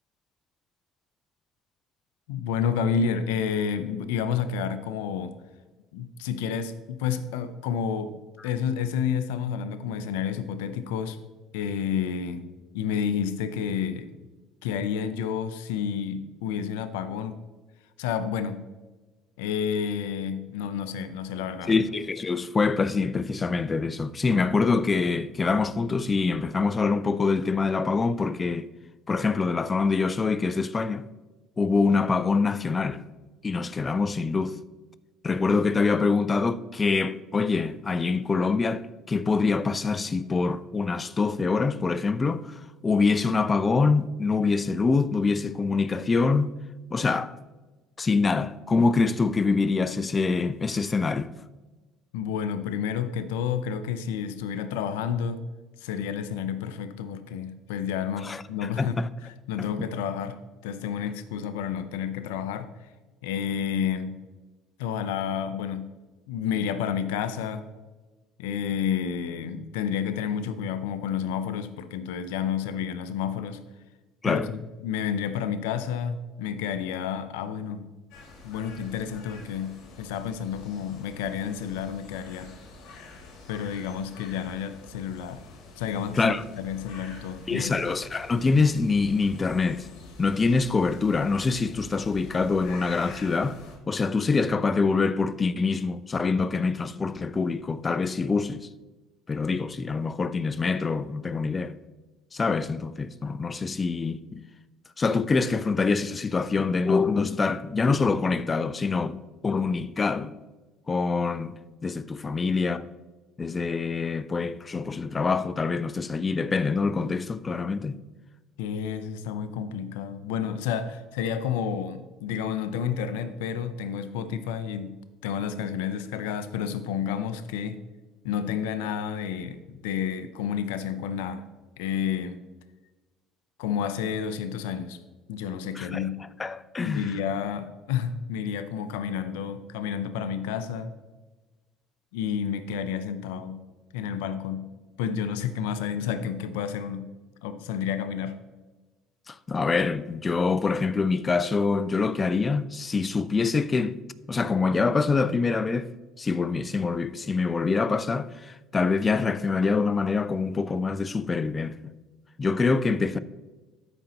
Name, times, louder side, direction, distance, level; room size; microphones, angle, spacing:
voice 1, 2.3-5.3 5.9-11.2 11.5-12.5 12.7-14.1 14.6-17.4 18.0-18.6 19.4-21.8 52.1-55.4 55.8-62.9 63.2-64.2 64.8-65.9 66.3-67.6 68.4-73.6 74.3-77.9 78.4-82.5 83.5-85.4 85.8-87.7 118.6-125.0 125.2-127.8 128.2-131.4 131.8-132.4 133.6-135.0 135.3-136.2 136.8-140.9 142.1-143.6 143.9-144.7 145.0-147.1 147.4-148.4, left 8 dB, 85° left, 0.5 m, -30 dB
voice 2, 21.7-28.7 29.1-31.0 31.6-33.0 33.4-34.6 35.2-46.6 46.9-47.3 48.0-51.3 58.2-59.1 59.6-59.7 74.2-74.5 86.1-86.4 87.5-89.9 90.2-93.6 93.9-98.7 99.3-101.8 102.3-104.4 105.0-110.3 110.9-112.9 113.4-118.0 135.8-136.0 136.4-137.1 149.3-154.0 154.3-155.9 156.2-161.8 162.4-163.2, left 4 dB, 30° left, 0.4 m, -25 dB
sound 1, 78.1-93.8, left 3 dB, 70° left, 2.1 m, -47 dB
13.5 x 5.1 x 2.9 m
supercardioid pair, 80°, 0 cm